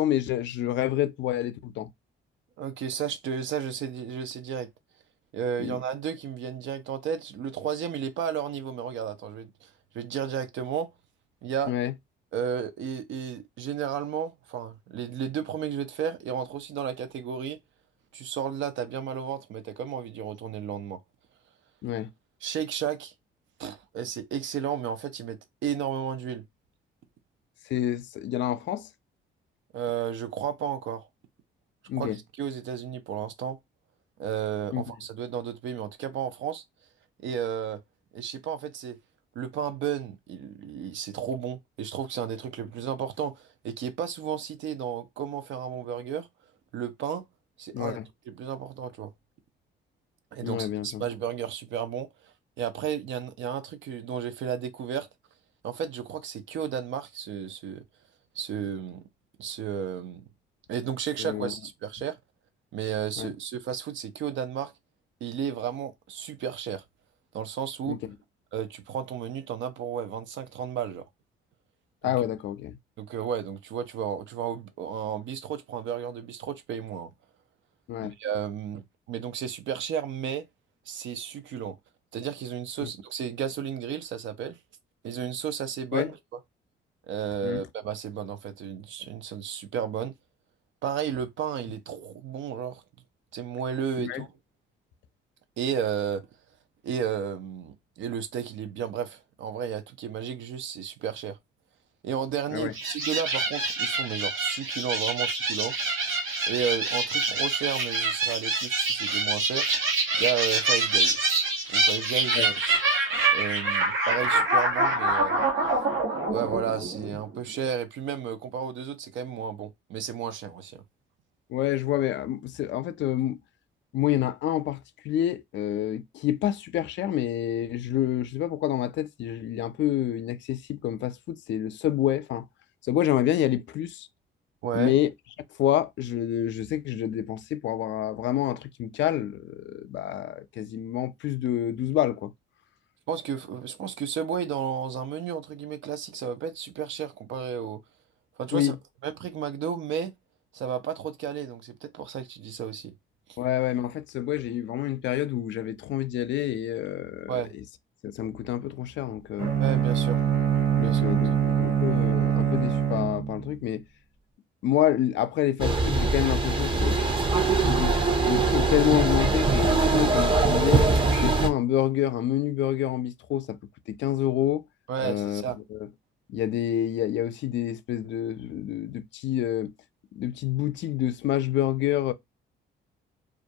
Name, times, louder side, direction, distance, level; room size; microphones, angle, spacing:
voice 1, 0.0-1.9 5.6-5.8 11.7-11.9 21.8-22.1 27.7-28.9 31.9-32.2 34.7-34.8 47.7-48.0 50.4-51.0 61.2-61.5 63.2-63.3 67.9-68.0 72.0-72.8 77.9-78.1 82.8-82.9 85.9-86.1 87.4-87.6 94.0-94.2 102.5-102.7 112.3-112.5 121.5-123.4 123.9-132.5 132.8-134.1 134.7-135.1 135.6-142.3 148.5-148.8 153.4-157.3 158.0-159.5 160.8-163.8 164.6-167.0 167.5-167.9 168.2-170.9 171.1-173.6 174.0-174.6 175.0-175.4 175.7-175.8 176.3-179.7 180.1-182.1, left 12 dB, 70° left, 0.4 m, -28 dB
voice 2, 2.6-4.7 5.3-9.7 9.9-10.9 11.4-11.7 12.3-17.6 18.1-21.0 22.4-23.1 23.6-26.4 29.7-31.1 32.0-33.6 34.2-36.6 37.2-37.8 38.1-39.0 39.4-46.3 46.7-47.3 47.6-48.0 48.3-49.1 50.3-52.1 52.6-55.1 55.6-57.8 58.4-59.0 59.4-60.3 60.7-62.2 62.7-64.7 65.2-66.8 67.3-68.0 68.5-71.0 72.0-72.1 73.0-77.1 78.0-80.5 80.9-81.8 82.1-84.6 85.0-86.2 87.1-90.1 90.8-92.8 93.3-94.3 95.6-96.2 96.8-101.4 102.0-105.7 106.5-109.7 110.1-111.2 111.7-112.5 113.3-115.4 115.7-115.8 116.3-120.8 134.6-135.0 143.1-147.8 148.4-148.7 149.0-150.1 150.5-152.9 157.3-157.5 159.6-160.2 160.7-161.1 174.9-175.6, right 8 dB, 75° right, 0.5 m, -33 dB
sound 1, 102.7-117.4, right 3 dB, 90° right, 1.1 m, -26 dB
Bowed string instrument, 159.4-163.6, right 8 dB, 45° right, 0.9 m, -24 dB
sound 2, 165.6-171.5, right 3 dB, 25° right, 0.6 m, -22 dB
2.4 x 2.2 x 2.7 m
cardioid pair, 90°, 20 cm